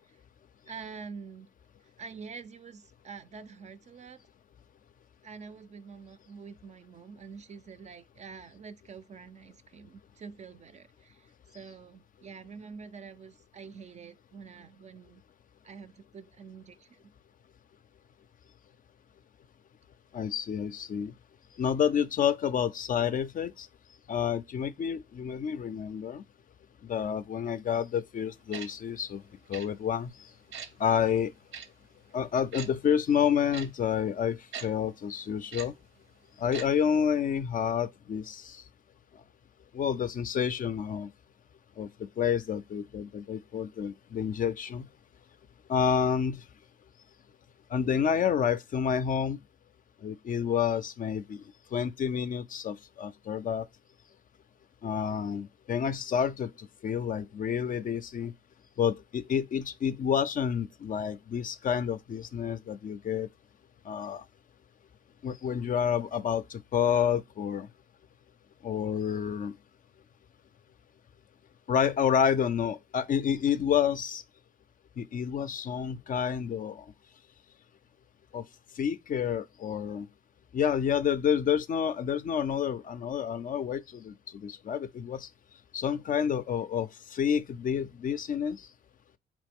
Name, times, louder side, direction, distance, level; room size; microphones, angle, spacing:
voice 1, 0.7-1.5 2.0-4.2 5.2-15.2 15.6-17.1, right 5 dB, 35° right, 0.4 m, -46 dB
voice 2, 20.1-21.1 21.6-23.7 24.1-26.2 26.9-29.2 29.5-30.1 30.8-31.3 32.1-35.7 36.4-38.6 39.7-41.1 41.8-44.9 45.7-46.4 47.7-49.4 50.0-51.4 51.7-53.6 54.8-58.3 58.8-63.3 63.9-64.2 65.2-67.7 68.6-69.5 71.7-74.2 75.0-76.8 78.3-78.4 78.8-80.1 80.5-85.3 85.7-88.6, left 8 dB, 45° left, 0.4 m, -29 dB
Tick-tock, 28.5-28.7 29.5-29.7 30.5-30.7 31.5-31.7 32.5-32.7 33.5-33.7 34.5-34.7 35.5-35.7 36.5-36.7 36.9-37.0, right 7 dB, 80° right, 0.8 m, -39 dB
4.0 x 3.0 x 3.4 m
cardioid pair, 90°, 20 cm